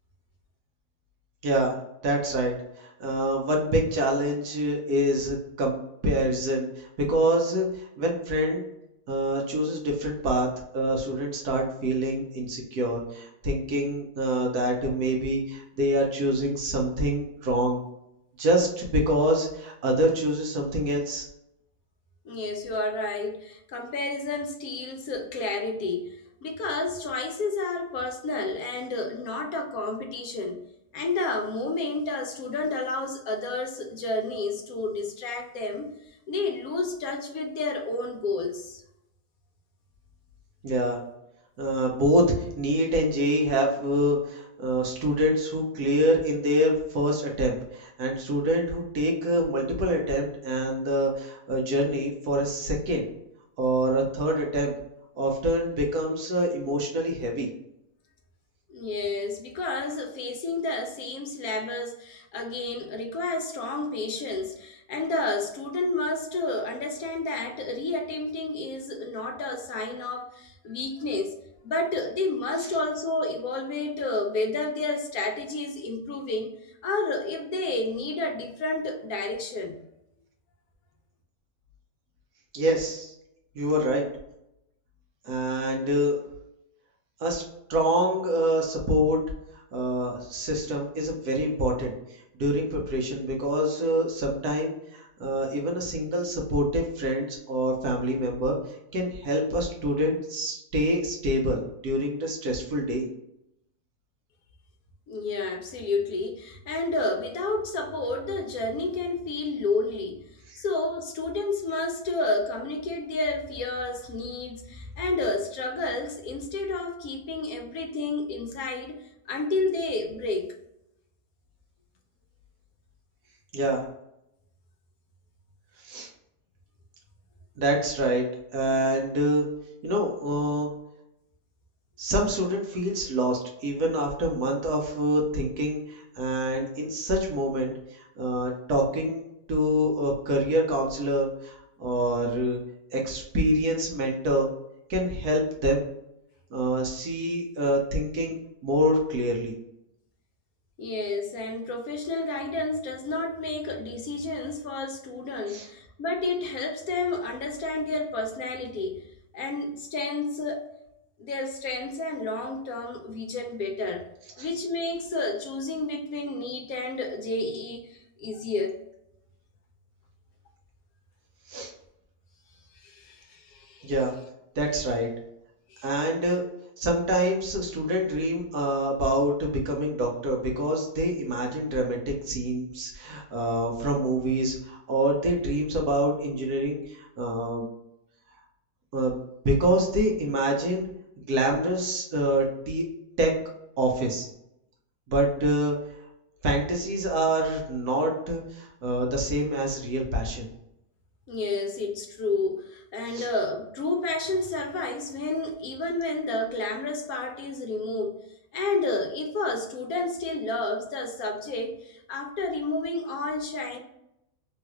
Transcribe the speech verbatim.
Yeah, that's right. Uh, one big challenge is comparison because when friend uh, chooses different path, uh, students start feeling insecure, thinking uh, that maybe they are choosing something wrong just because other chooses something else. Yes, you are right. Comparison steals uh, clarity because choices are personal and uh, not a competition. And the moment a student allows others' journeys to distract them, they lose touch with their own goals. Yeah, uh, both NEET and J E E have uh, uh, students who clear in their first attempt and student who take uh, multiple attempt and the uh, journey for a second or a third attempt often becomes uh, emotionally heavy. Yes, because facing the same syllabus again requires strong patience, and the student must uh, understand that reattempting is not a sign of weakness, but they must also evaluate uh, whether their strategy is improving or if they need a different direction. Yes, you are right. And uh, a strong uh, support uh, system is a very important during preparation because uh, sometimes uh, even a single supportive friends or family member can help a student stay stable during the stressful day. Yeah, absolutely. And uh, without support, the journey can feel lonely. So, students must uh, communicate their fears, needs, and uh, struggles instead of keeping everything inside until they break. Yeah, that's right. And uh, you know uh, some student feels lost even after month of uh, thinking, and in such moment uh, talking to a career counselor or uh, experienced mentor can help them uh, see uh, thinking more clearly. Yes, and professional guidance does not make decisions for students, but it helps them understand their personality and strengths their strengths and long term vision better, which makes uh, choosing between NEET and J E E easier. Yeah, that's right. And uh, sometimes students dream uh, about becoming doctor because they imagine dramatic scenes uh, from movies, or they dreams about engineering uh, uh, because they imagine glamorous uh, t- tech office. But uh, fantasies are not uh, the same as real passion. Yes, it's true. And uh, true passion survives when even when the glamorous part is removed. And uh, if a student still loves the subject after removing all shine,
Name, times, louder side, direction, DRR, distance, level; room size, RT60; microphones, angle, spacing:
voice 1, 1.4-8.7 9.1-10.5 10.7-17.8 18.4-21.2 40.6-41.0 41.6-53.0 53.6-54.7 55.2-57.5 82.5-83.1 83.5-84.0 85.2-86.2 87.2-87.4 87.7-89.2 89.7-103.1 110.5-110.6 123.5-123.8 125.8-126.1 127.6-128.3 128.5-129.5 129.8-130.7 132.0-142.6 142.9-144.5 144.9-145.8 146.5-148.4 148.6-149.5 155.5-155.7 164.4-164.5 171.5-171.7 173.8-174.1 174.5-175.1 175.8-176.4 176.8-187.7 188.9-189.2 189.4-190.9 191.3-192.8 193.2-193.3 193.8-194.3 195.1-195.8 196.4-200.5 203.1-203.3, equal, 75° right, 1 dB, 1.3 m, -26 dB
voice 2, 22.2-30.6 30.9-35.9 36.3-38.8 58.7-71.4 71.6-79.8 105.1-110.2 110.6-119.0 119.3-120.5 150.8-159.0 159.3-160.7 161.2-164.1 164.4-168.8 172.7-173.9 175.7-175.9 201.3-208.2 208.5-213.8, left 2 dB, 70° left, 3 dB, 0.9 m, -30 dB
3.2 x 2.4 x 2.9 m, 0.81 s
omnidirectional pair, 1.7 m